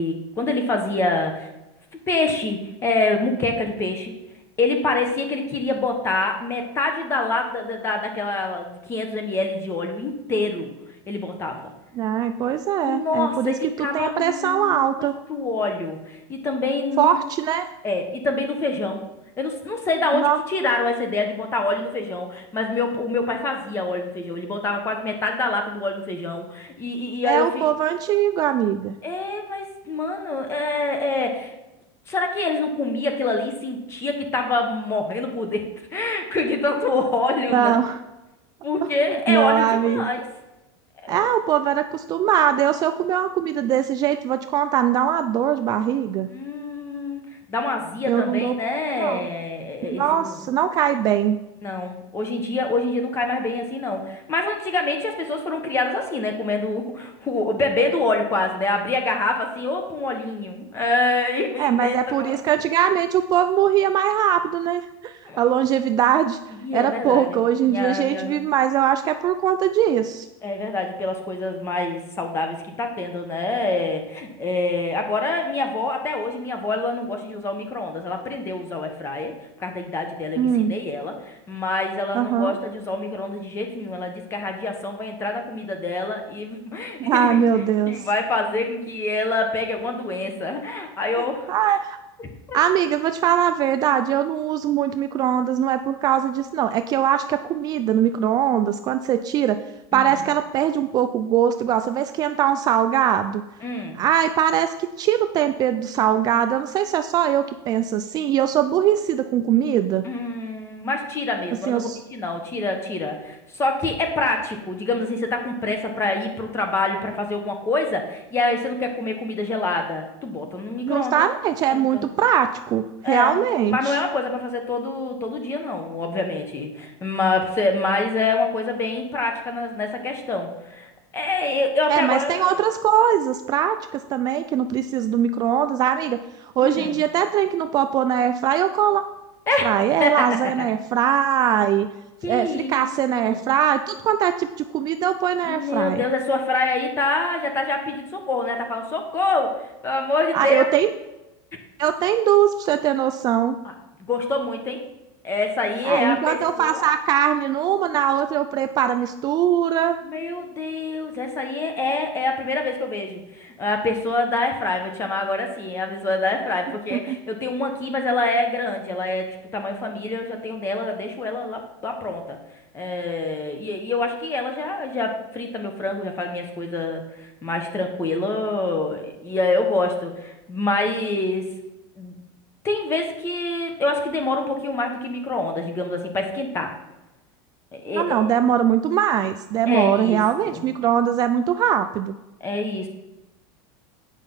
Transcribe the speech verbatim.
quando ele fazia peixe, é, muqueca de peixe, ele parecia que ele queria botar metade da lata da, da, daquela quinhentos mililitros de óleo inteiro, ele botava. Ai, pois é. Nossa, é por isso que tu tem a pressão alta. O óleo. E também... Forte, né? É, e também no feijão. Eu não, não sei da onde não. que tiraram essa ideia de botar óleo no feijão, mas meu, o meu pai fazia óleo no feijão. Ele botava quase metade da lata do óleo no feijão. E, e é o fico... povo antigo, amiga. É, mas, mano, é... é... Será que eles não comiam aquilo ali e sentiam que tava morrendo por dentro? De tanto óleo? Não. Né? Porque é não, óleo demais. É, o povo era acostumado. Eu, se eu comer uma comida desse jeito, vou te contar, me dá uma dor de barriga. Hum, dá uma azia eu também, não... né? Nossa, não cai bem. Não, hoje em dia, hoje em dia não cai mais bem assim, não. Mas antigamente as pessoas foram criadas assim, né? Comendo, o, o, bebendo óleo quase, né? Abria a garrafa assim, opa, um olhinho. É, é mas é por isso que antigamente o povo morria mais rápido, né? A longevidade é era verdade. pouca. Hoje em dia é, a gente é. vive mais. Eu acho que é por conta disso. É verdade, pelas coisas mais saudáveis que tá tendo, né? É, agora, minha avó, até hoje, minha avó, ela não gosta de usar o micro-ondas. Ela aprendeu a usar o air fryer, por causa da idade dela, eu hum. ensinei ela. Mas ela uhum. não gosta de usar o micro-ondas de jeito nenhum. Ela diz que a radiação vai entrar na comida dela e, Ai, meu Deus. e vai fazer com que ela pegue alguma doença. Aí eu... Amiga, eu vou te falar a verdade, eu não uso muito micro-ondas, não é por causa disso, não. É que eu acho que a comida no micro-ondas, quando você tira, parece que ela perde um pouco o gosto, igual você vai esquentar um salgado. Hum. Ai, parece que tira o tempero do salgado. Eu não sei se é só eu que penso assim, e eu sou aborrecida com comida. Hum, mas tira mesmo, assim, eu não vou mentir não, tira, tira. Só que é prático, digamos assim, você tá com pressa pra ir pro trabalho, pra fazer alguma coisa, e aí você não quer comer comida gelada, tu bota no micro-ondas. Justamente, é muito prático, é, realmente. Mas não é uma coisa pra fazer todo, todo dia não, obviamente, mas, mas é uma coisa bem prática nessa questão. É, eu até é mas agora... tem outras coisas práticas também, que não precisa do micro-ondas, ah, amiga, hoje hum. em dia até trem que não pode pôr na airfryer, eu coloco. É, lasanha na airfryer, é, fricassê na airfryer, tudo quanto é tipo de comida eu ponho na airfryer. Meu Deus, a sua fryer aí tá, já tá já pedindo socorro, né? Tá falando socorro, pelo amor de Deus. Ah, eu tenho, eu tenho duas pra você ter noção. Gostou muito, hein? Essa aí é, é a enquanto pessoa... eu faço a carne numa, na outra eu preparo a mistura. Meu Deus, essa aí é, é a primeira vez que eu vejo a pessoa da airfryer, vou te chamar agora assim, a pessoa da airfryer, porque eu tenho uma aqui, mas ela é grande, ela é tipo tamanho família, eu já tenho dela, já deixo ela lá, lá pronta. É, e, e eu acho que ela já, já frita meu frango, já faz minhas coisas mais tranquilo, e aí eu gosto, mas... Tem vezes que eu acho que demora um pouquinho mais do que micro-ondas, digamos assim, para esquentar. Ah, não, demora muito mais. Demora, é realmente. Micro-ondas é muito rápido. É isso.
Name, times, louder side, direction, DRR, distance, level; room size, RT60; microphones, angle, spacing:
voice 1, 0.0-1.5 2.1-4.1 4.6-10.7 11.1-11.7 12.8-17.1 17.8-19.0 19.4-27.7 29.0-31.5 32.1-35.6 35.9-37.8 38.6-40.2 41.0-41.3 46.3-47.2 47.5-50.4 51.6-62.4 65.2-65.4 66.5-67.4 67.7-68.4 70.4-79.3 79.6-87.4 87.9-91.5 92.5-92.6 99.9-100.1 103.6-104.0 110.0-121.2 121.7-122.1 123.0-123.4 123.7-132.6 136.6-137.0 139.5-139.7 140.0-140.2 142.2-142.9 143.3-143.4 145.4-150.7 154.1-154.8 155.2-156.8 160.0-172.4 172.7-181.5 182.0-182.2 182.6-186.7 187.7-188.3 189.7-190.2 190.5-190.6 192.4-192.9, left 2 dB, 20° left, 5 dB, 1.4 m, -26 dB
voice 2, 12.0-13.5 13.9-15.2 17.0-17.7 20.1-20.4 27.3-29.0 37.5-38.0 39.3-40.1 41.1-46.3 48.1-48.5 48.9-49.3 49.9-51.4 61.6-66.4 66.7-70.3 80.4-80.7 82.1-82.6 87.0-88.0 91.5-92.0 92.5-99.6 99.9-103.4 104.0-110.1 111.7-112.0 120.8-124.0 131.9-139.0 139.6-141.9 142.3-146.0 150.3-150.9 151.8-153.6 155.8-160.0 166.9-167.2 187.9-192.2, right 10 dB, 30° right, 9 dB, 0.4 m, -21 dB
9.0 x 5.5 x 5.6 m, 0.98 s
supercardioid pair, 150°, 13 cm